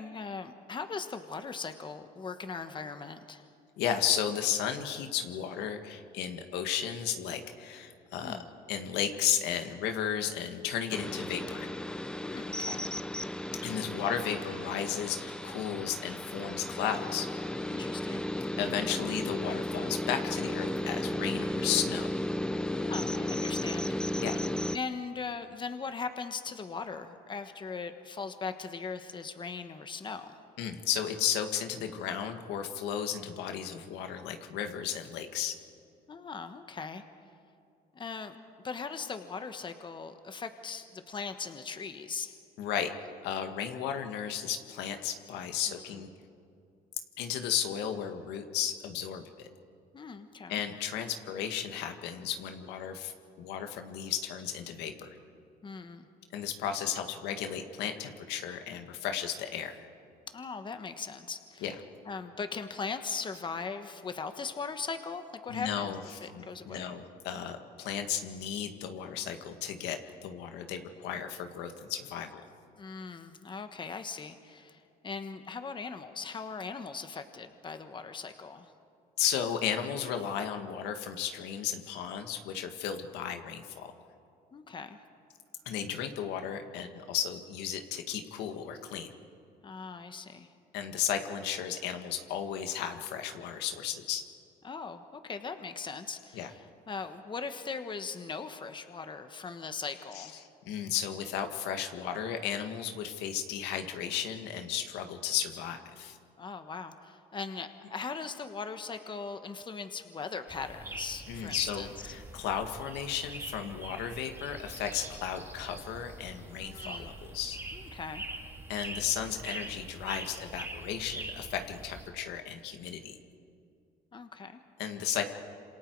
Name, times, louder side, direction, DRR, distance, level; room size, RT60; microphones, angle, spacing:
voice 1, 0.0-3.5 8.2-8.5 12.2-12.9 17.7-18.3 22.8-24.2 24.7-30.4 36.1-37.0 37.9-38.4 38.6-42.4 45.9-46.0 49.9-50.6 55.6-56.1 60.3-61.7 62.1-65.9 66.2-66.9 72.8-78.7 84.5-85.0 89.6-90.5 94.6-100.4 106.4-111.9 116.6-117.1 117.7-118.2 124.1-124.6, left 5 dB, 30° left, 8 dB, 1.4 m, -39 dB
voice 2, 3.8-8.4 8.7-11.7 13.6-17.3 18.6-22.1 24.2-24.4 30.6-35.5 42.6-42.9 43.2-46.1 47.2-49.5 50.5-55.2 56.3-59.8 61.6-61.8 65.5-66.0 66.3-72.3 79.2-83.9 85.7-89.1 90.7-94.2 96.3-96.5 100.2-100.3 100.7-106.2 111.3-117.6 118.7-123.2 124.8-125.2, left 9 dB, 90° left, 6 dB, 1.9 m, -34 dB
sound 1, 10.9-24.8, left 1 dB, 5° left, 0.7 m, -34 dB
sound 2, 110.5-122.1, right 2 dB, 15° right, 2.8 m, -43 dB
27.5 x 26.5 x 4.7 m, 2.4 s
cardioid pair, 110°, 17 cm